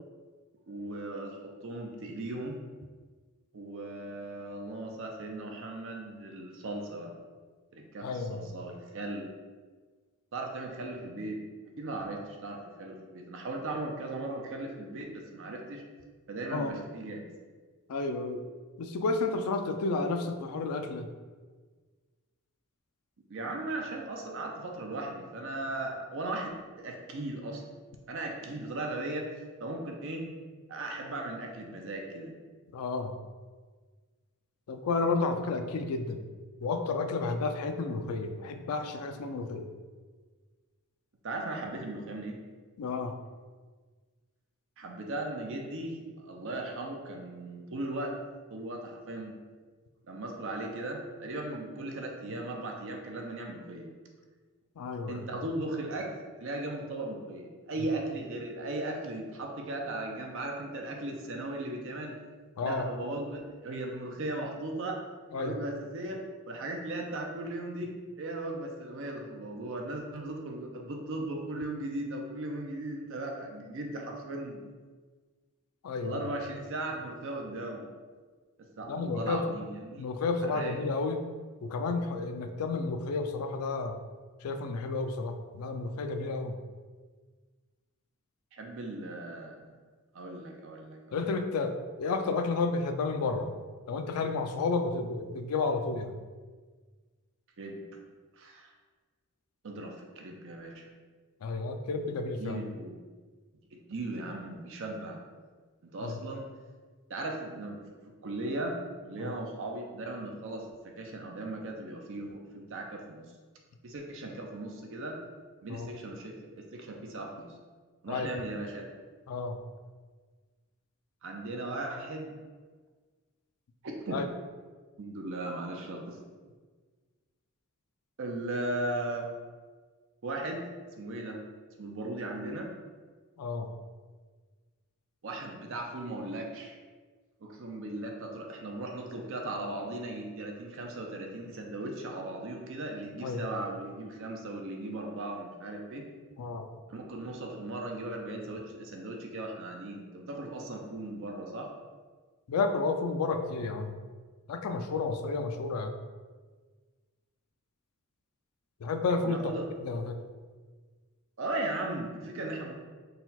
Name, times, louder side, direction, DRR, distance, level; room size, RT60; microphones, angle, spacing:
voice 1, 0.7-1.4 1.6-2.6 3.5-7.1 7.7-9.3 10.3-11.4 11.8-15.8 16.3-17.3 23.3-27.7 28.1-29.3 29.6-30.2 30.7-32.3 41.2-42.4 44.8-48.2 48.5-49.3 50.1-53.9 55.1-56.1 56.4-62.2 62.6-65.0 65.4-66.2 66.5-67.9 68.2-74.6 76.0-77.9 78.8-80.1 80.4-80.9 88.5-89.7 90.1-91.2 97.6-97.8 98.3-98.7 99.6-100.9 102.4-103.0 103.7-105.2 105.9-106.5 107.1-107.8 108.2-108.7 109.0-110.6 111.0-113.2 113.8-115.2 115.6-117.5 118.0-118.9 121.2-122.3 123.8-124.2 125.0-126.2 128.2-129.3 130.2-130.6 131.0-131.4 131.8-132.7 135.2-136.8 137.4-146.1 146.9-151.7 159.2-159.6 161.4-162.8, right 2 dB, 60° right, 1 dB, 0.6 m, -37 dB
voice 2, 8.0-8.5 16.5-16.7 17.9-18.4 18.8-21.1 32.7-33.1 34.7-36.2 36.6-39.7 42.8-43.1 54.8-55.3 62.6-62.8 65.3-65.6 75.8-76.2 78.9-79.4 80.0-81.2 81.6-83.9 84.4-86.6 91.1-91.7 92.0-93.5 93.9-96.1 101.4-102.6 106.0-106.1 109.2-109.3 115.7-115.9 118.1-118.3 119.3-119.6 124.1-124.2 133.4-133.7 143.2-143.4 146.4-146.7 152.5-153.9 154.5-155.9 158.8-159.4 159.8-160.2, left 3 dB, 75° left, 6 dB, 0.4 m, -31 dB
3.9 x 2.3 x 4.1 m, 1.4 s
head